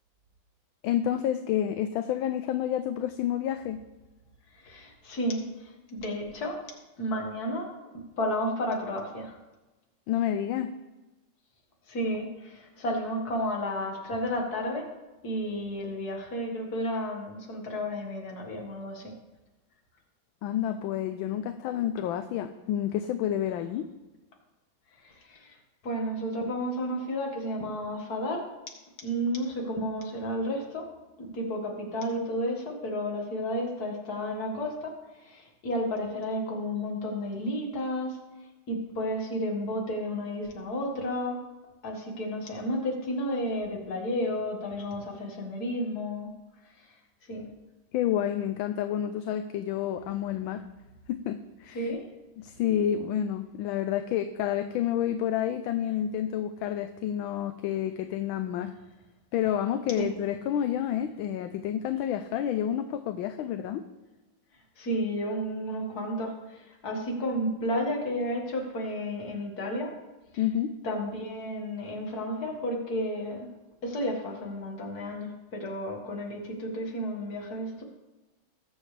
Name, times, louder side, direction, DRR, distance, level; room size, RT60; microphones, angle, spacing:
voice 1, 0.8-3.8 10.1-10.7 20.4-23.9 47.9-50.6 51.1-51.9 52.4-58.7 59.3-63.8 70.4-70.7, left 10 dB, 80° left, 9 dB, 1.3 m, -29 dB
voice 2, 4.6-6.6 7.0-7.7 8.2-9.4 11.9-14.9 15.2-19.1 25.0-25.5 25.8-28.4 29.0-30.9 31.2-38.2 38.7-41.4 41.8-46.3 47.3-47.5 51.7-52.0 60.0-60.1 64.8-70.0 70.8-73.5 73.8-77.8, equal, 50° left, 0 dB, 2.2 m, -32 dB
20.5 x 7.2 x 3.3 m, 1.1 s
omnidirectional pair, 2.3 m